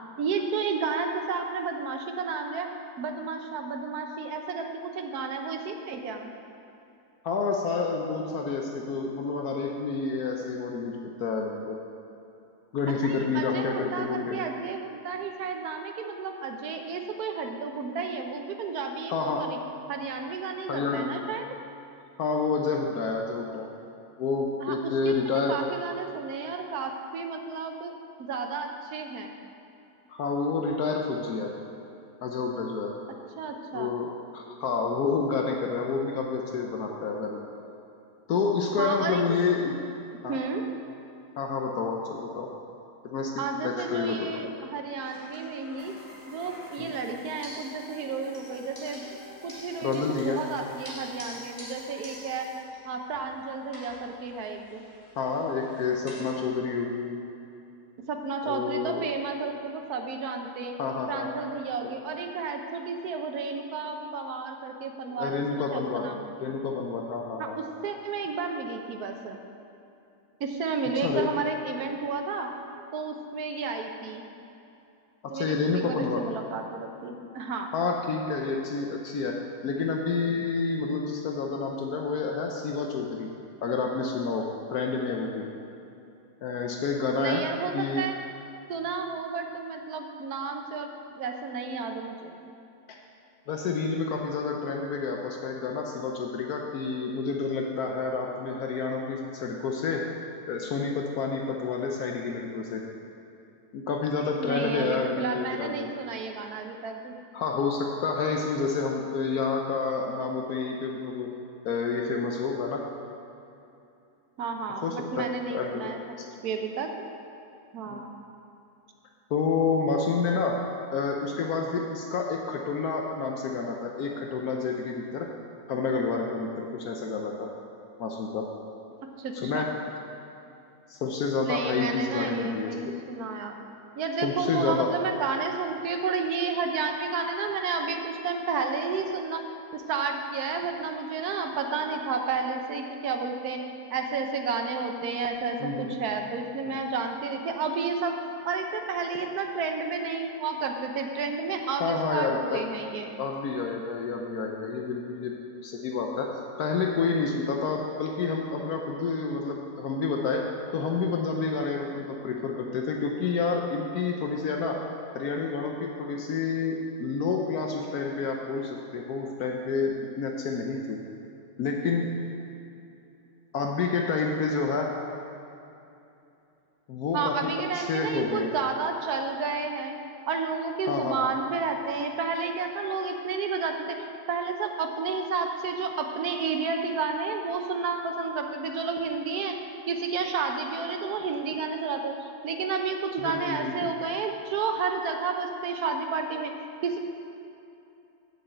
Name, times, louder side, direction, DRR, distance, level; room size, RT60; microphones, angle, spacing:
voice 1, 0.2-2.7 3.0-4.7 4.9-6.3 13.0-19.6 19.9-21.5 24.6-27.9 28.2-29.3 33.4-34.0 38.8-39.5 40.3-40.6 43.4-45.9 46.3-49.1 49.4-52.5 52.8-54.8 58.1-60.7 61.1-66.2 67.4-69.4 70.4-72.5 72.9-74.2 75.3-77.7 87.2-88.2 88.7-90.9 91.2-92.3 104.4-107.1 114.4-116.0 116.4-116.9 117.7-118.1 129.2-129.7 131.4-133.6 134.0-139.4 139.7-143.6 143.9-153.2 177.1-180.0 180.3-197.0, right 4 dB, 75° right, 4 dB, 1.3 m, -31 dB
voice 2, 7.2-11.8 12.7-14.4 19.1-19.4 20.7-21.2 22.2-23.7 24.2-25.6 30.1-31.5 32.2-32.9 33.7-37.4 38.3-39.8 40.2-40.4 41.4-42.5 43.0-44.5 46.8-46.9 49.8-50.4 55.2-57.2 58.4-59.0 60.8-61.3 61.8-61.9 65.0-66.1 66.4-67.6 71.0-71.2 75.2-76.2 77.7-79.3 79.6-83.3 83.6-85.5 86.4-87.4 87.7-88.0 92.9-93.0 93.5-100.0 100.5-102.8 103.7-105.9 107.3-111.3 111.6-112.8 114.7-115.9 116.2-116.3 117.9-118.0 119.3-120.6 120.9-125.3 125.7-127.5 128.0-128.5 129.3-129.7 130.9-132.7 134.2-134.9 145.6-145.9 151.8-152.7 153.2-155.3 155.6-156.3 156.6-160.4 160.7-164.8 165.1-171.0 171.6-172.1 173.5-174.9 176.9-178.5 180.9-181.3 193.2-193.9, left 4 dB, 75° left, 1 dB, 1.2 m, -29 dB
sound 1, 45.0-47.0 47.4-48.1 48.3-53.3 53.7-56.4, left 1 dB, 20° left, 2.2 m, -47 dB
sound 2, 45.8-52.6, equal, 35° right, 2.0 m, -49 dB
7.2 x 6.9 x 7.8 m, 2.7 s
omnidirectional pair, 1.6 m